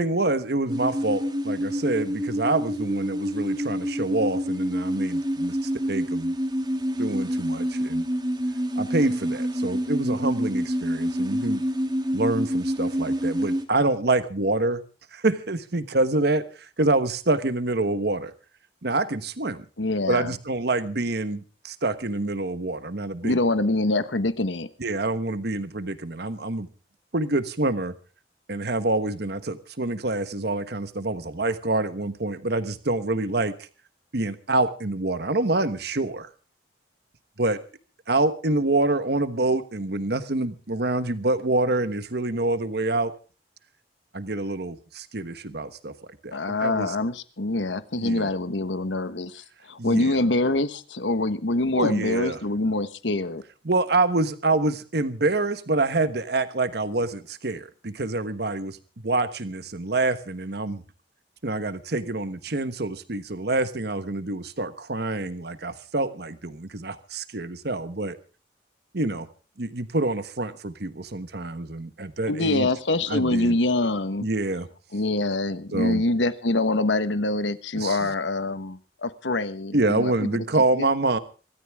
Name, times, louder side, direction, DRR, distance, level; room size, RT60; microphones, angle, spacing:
voice 1, 0.0-6.3 7.0-8.0 8.8-11.6 12.1-14.8 15.1-18.3 18.8-19.6 20.1-23.4 24.8-26.7 27.1-27.9 28.5-33.7 34.1-36.3 37.4-37.6 38.1-43.1 44.1-46.9 48.0-48.3 49.8-50.2 51.8-52.4 53.6-58.8 59.0-60.8 61.4-68.2 68.9-69.3 69.6-72.7 73.1-73.5 74.2-74.7 75.7-76.0 77.8-78.1 79.7-81.2, right 2 dB, 60° right, 12 dB, 1.2 m, -26 dB
sound 1, 0.7-13.6, equal, 25° right, 2.3 m, -27 dB
voice 2, 19.8-20.3 23.2-24.7 46.3-53.4 72.3-74.3 74.9-80.4 80.8-80.9, left 2 dB, 80° left, 12 dB, 1.3 m, -25 dB
25.5 x 13.5 x 3.6 m, 0.36 s
head